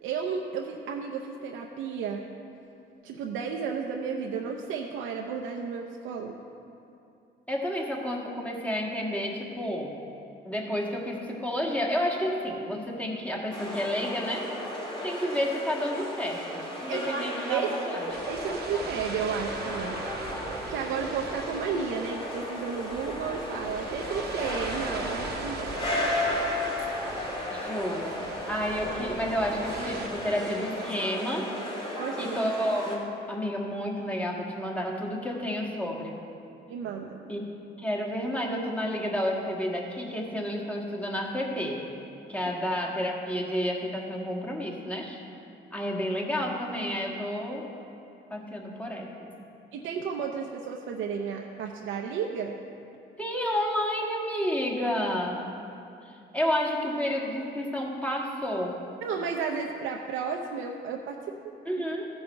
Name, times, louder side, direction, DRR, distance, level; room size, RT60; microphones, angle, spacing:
voice 1, 0.0-2.2 3.0-6.4 16.9-17.2 17.5-18.0 18.3-20.0 20.7-26.0 26.3-26.4 32.0-32.4 36.7-37.2 49.7-52.6 59.0-61.2, right 6 dB, 90° right, 1 dB, 0.6 m, -33 dB
voice 2, 7.5-9.9 10.4-14.5 15.0-18.1 27.5-31.5 31.8-36.2 37.3-37.4 37.8-41.8 42.3-45.2 45.7-47.7 48.3-49.3 53.2-55.4 56.3-58.8 61.6-62.1, equal, 5° left, -2 dB, 1.6 m, -30 dB
sound 1, 13.5-33.0, left 1 dB, 25° left, 2.7 m, -34 dB
sound 2, 18.1-30.1, right 4 dB, 55° right, 0.9 m, -41 dB
15.0 x 5.5 x 4.5 m, 2.6 s
cardioid pair, 90°, 20 cm